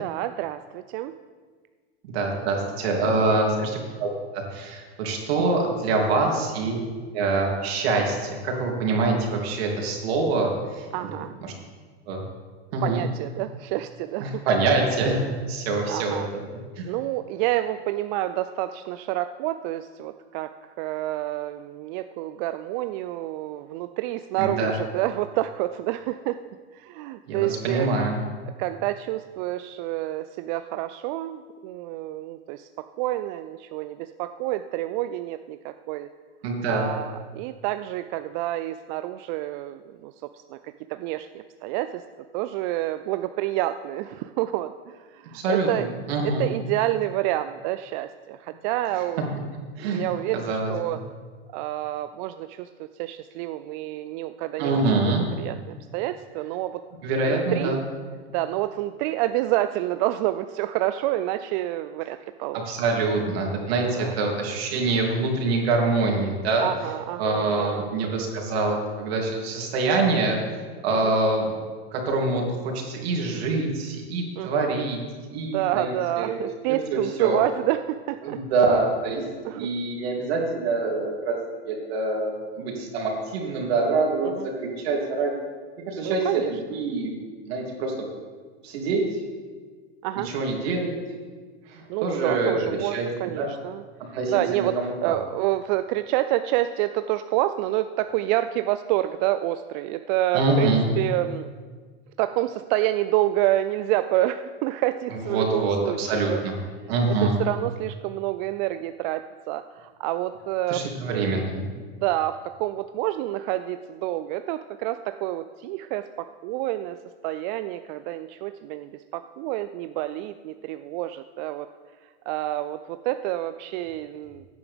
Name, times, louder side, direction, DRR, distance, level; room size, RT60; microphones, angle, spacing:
voice 1, 0.0-1.1 3.6-3.7 6.3-6.4 10.9-11.3 12.8-14.4 15.9-16.3 16.8-20.5 20.8-26.4 26.7-27.9 28.4-32.7 33.0-36.1 36.7-40.1 40.5-40.6 40.9-42.0 42.3-45.9 46.2-49.3 49.8-51.0 51.5-52.7 53.0-56.8 57.2-57.8 58.3-62.6 63.7-64.1 64.5-64.6 66.6-67.9 70.9-71.1 74.4-74.7 75.5-78.4 79.4-79.7 84.2-84.5 86.0-86.5 90.0-90.3 91.9-93.8 94.3-94.7 95.0-101.5 102.2-106.4 107.1-111.2 112.0-117.0 117.2-121.7 122.3-124.4, right 15 dB, 50° right, 10 dB, 0.4 m, -28 dB
voice 2, 2.0-6.8 7.1-10.9 11.4-11.5 12.1-12.2 12.7-13.0 14.2-16.2 16.8-16.9 24.4-24.7 27.3-28.2 36.4-36.9 45.3-46.4 49.8-50.7 54.6-55.2 57.0-57.8 62.5-66.7 67.2-70.4 70.8-71.5 71.9-72.4 72.8-75.0 75.3-76.4 76.7-77.4 78.2-79.2 79.5-81.4 81.6-85.3 85.9-87.2 87.5-87.9 88.6-89.0 90.2-90.9 91.7-93.5 94.1-95.1 100.3-100.9 105.1-106.5 106.9-107.4 110.7-111.7, right 3 dB, 70° right, 0 dB, 2.9 m, -25 dB
16.5 x 9.5 x 3.5 m, 1.5 s
hypercardioid pair, 110°, 32 cm